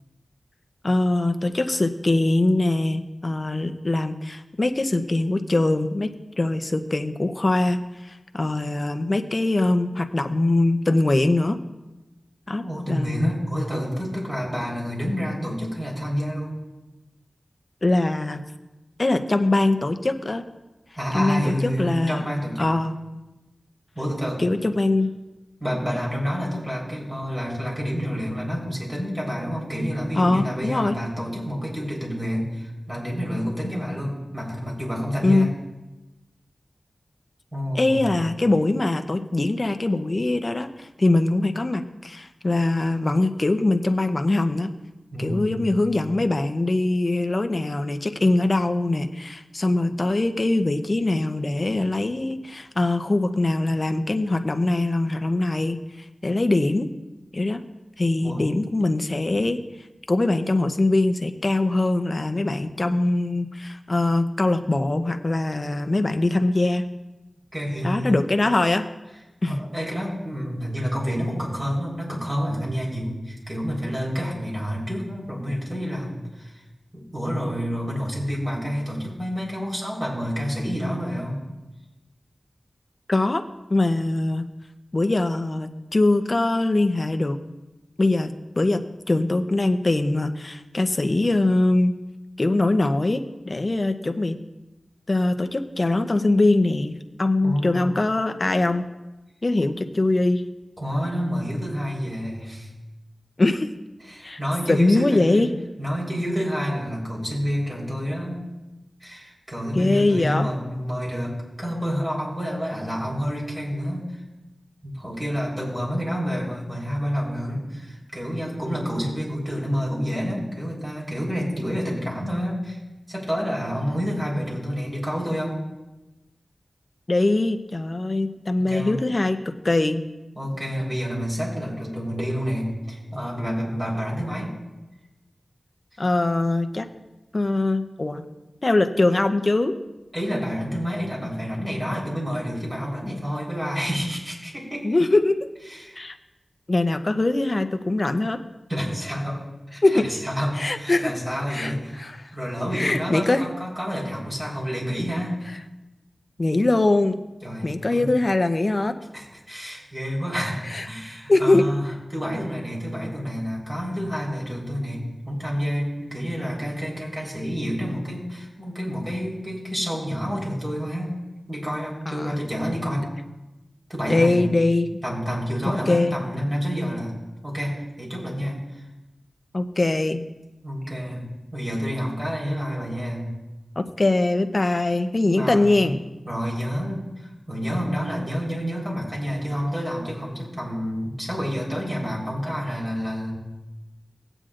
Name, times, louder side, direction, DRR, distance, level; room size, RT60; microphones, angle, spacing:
voice 1, 0.8-6.1 6.4-11.6 12.5-13.3 17.8-18.4 19.0-20.5 21.1-22.3 22.6-22.9 24.4-25.1 30.2-31.0 35.2-35.5 37.8-44.7 45.2-55.8 56.2-56.9 57.3-57.6 58.0-59.6 60.1-66.9 67.8-68.9 69.4-69.5 83.1-83.4 83.7-84.5 84.9-87.4 88.0-88.8 89.1-92.0 92.4-94.4 95.1-98.8 99.4-100.4 103.4-103.7 104.2-104.4 104.7-105.5 109.7-110.5 127.1-130.1 136.0-136.9 137.3-138.2 138.6-139.7 144.8-145.4 146.0-146.2 146.7-148.4 149.8-150.1 150.6-151.2 151.5-152.3 152.7-153.4 156.4-157.2 157.6-158.9 160.7-160.9 161.3-161.6 172.1-172.4 174.1-174.9 175.9-176.1 179.5-180.3 183.8-186.0, left 2 dB, 45° left, 8 dB, 0.7 m, -22 dB
voice 2, 12.6-16.5 21.0-22.7 23.9-24.4 25.6-35.5 37.5-38.1 45.1-45.7 58.2-58.4 67.5-68.2 69.4-76.6 76.9-81.4 97.4-97.9 100.8-102.7 104.0-105.5 105.8-108.4 109.0-114.2 114.8-122.8 123.1-125.5 128.6-129.0 130.4-134.5 140.1-144.9 145.7-146.0 148.7-152.0 152.3-155.4 157.4-158.1 159.1-165.0 165.3-171.2 171.5-173.1 173.9-174.4 175.0-177.1 177.4-178.8 180.6-183.2 185.3-185.9 186.2-193.3, equal, 25° right, -4 dB, 4.1 m, -28 dB
17.0 x 9.0 x 2.5 m, 1.1 s
wide cardioid pair, 65°, 0 cm